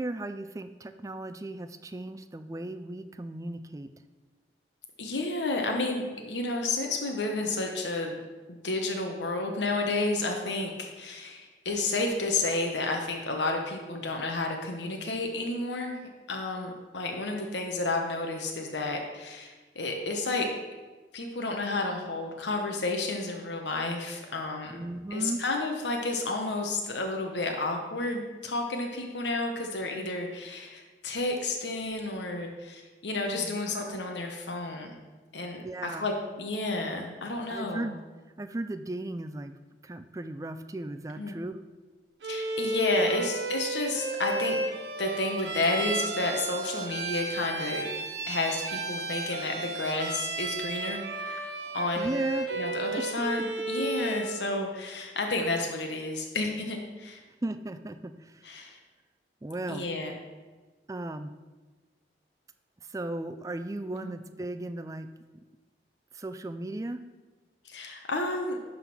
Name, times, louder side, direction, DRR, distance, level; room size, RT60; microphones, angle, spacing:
voice 1, 0.0-3.9 24.7-25.4 33.3-34.0 35.6-36.1 37.5-38.0 38.4-39.5 39.8-41.6 43.2-43.3 52.0-52.5 57.4-58.4 59.4-59.9 60.9-61.3 62.9-65.1 66.1-67.0, right 2 dB, 20° right, 10 dB, 0.4 m, -36 dB
voice 2, 5.0-8.2 8.5-16.0 16.3-20.5 21.1-24.8 25.1-35.0 35.3-38.0 41.2-41.3 42.2-44.6 45.0-47.9 48.3-52.1 52.5-57.2 58.4-58.8 59.7-60.1 64.0-64.1 67.6-68.6, left 2 dB, 90° left, 2 dB, 1.0 m, -31 dB
Bowed string instrument, 42.2-54.4, right 2 dB, 80° right, 1.0 m, -33 dB
11.0 x 3.9 x 6.0 m, 1.3 s
head